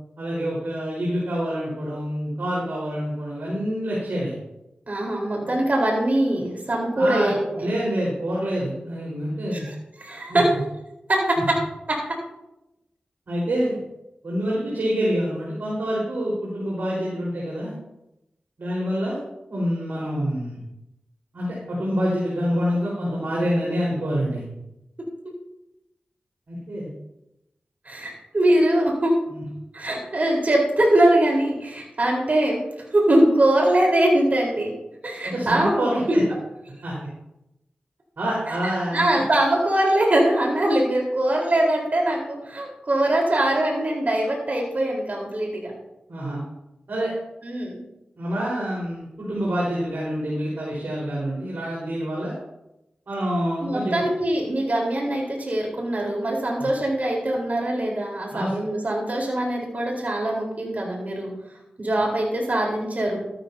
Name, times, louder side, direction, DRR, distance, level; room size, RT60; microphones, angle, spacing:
voice 1, 0.2-4.3 5.4-5.5 6.9-7.3 7.6-9.6 10.3-10.4 13.3-13.8 14.2-17.7 18.6-19.2 19.5-20.6 21.3-24.4 26.5-26.9 29.3-29.4 35.2-36.2 36.8-36.9 38.2-39.2 46.1-46.4 46.9-47.1 48.2-52.3 53.1-54.1 56.6-56.7 58.3-58.5, equal, 80° right, -6 dB, 4.4 m, -26 dB
voice 2, 4.9-7.6 9.6-9.7 10.0-10.5 11.1-11.6 11.9-12.0 27.9-29.1 29.7-32.6 32.9-34.7 35.0-35.7 36.1-36.2 38.6-45.7 47.4-47.8 53.6-61.3 61.8-63.2, right 1 dB, 55° right, -1 dB, 4.1 m, -22 dB
13.5 x 12.5 x 2.8 m, 0.90 s
cardioid pair, 45°, 3 cm